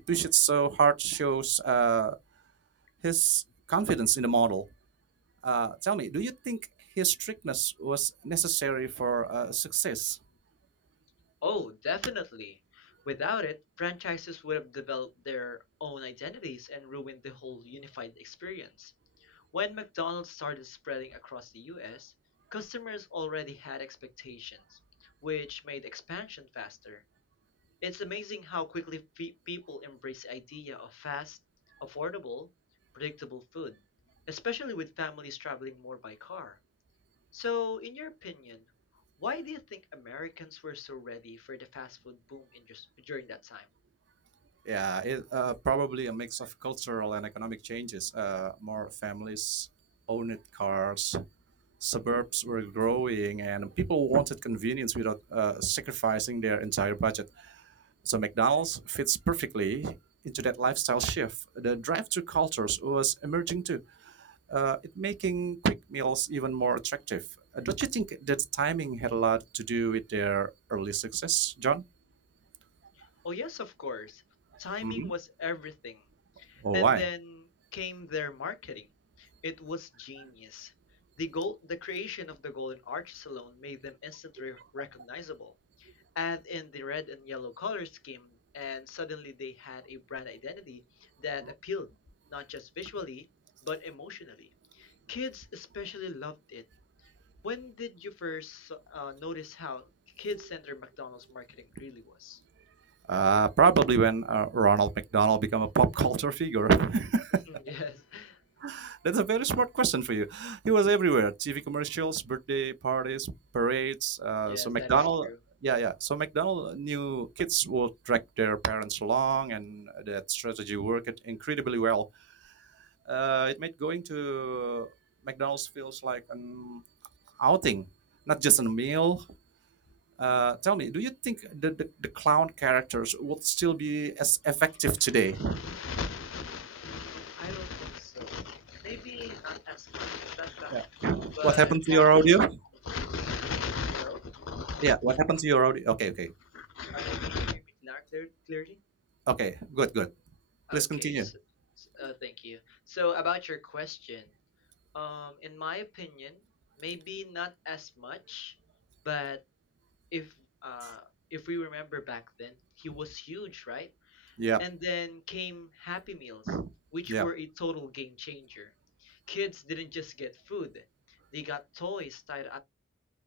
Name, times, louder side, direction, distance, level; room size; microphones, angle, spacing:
voice 1, 0.1-2.1 3.0-3.4 3.7-4.6 5.4-6.6 7.0-10.2 44.7-49.7 50.1-51.2 51.8-57.2 58.1-60.0 60.2-63.8 64.1-67.2 67.5-71.8 74.8-75.1 76.6-77.0 103.1-107.4 108.6-115.3 115.6-122.0 123.1-124.9 125.2-126.8 127.4-127.8 128.3-129.2 130.2-135.6 140.7-142.6 144.8-146.3 149.3-150.1 150.7-151.3 164.4-164.6 166.5-166.7 167.1-167.3, right 6 dB, 60° right, 0.4 m, -28 dB
voice 2, 11.4-18.9 19.2-22.1 22.5-27.0 27.8-31.4 31.8-32.5 32.9-33.8 34.3-36.6 37.3-38.6 39.2-43.7 73.0-74.2 74.6-76.0 76.4-77.4 77.7-78.9 79.2-80.7 81.2-85.5 85.8-90.8 91.2-91.9 92.3-93.3 93.6-96.6 97.4-99.9 100.2-102.4 107.5-108.4 114.5-115.4 135.3-142.4 142.9-145.2 146.5-148.8 150.7-151.3 151.8-154.3 154.9-156.4 156.8-158.5 159.0-159.4 160.1-160.3 160.6-161.0 161.3-166.6 166.9-168.7 169.0-172.6, left 5 dB, 90° left, 0.6 m, -38 dB
4.6 x 2.1 x 2.3 m
head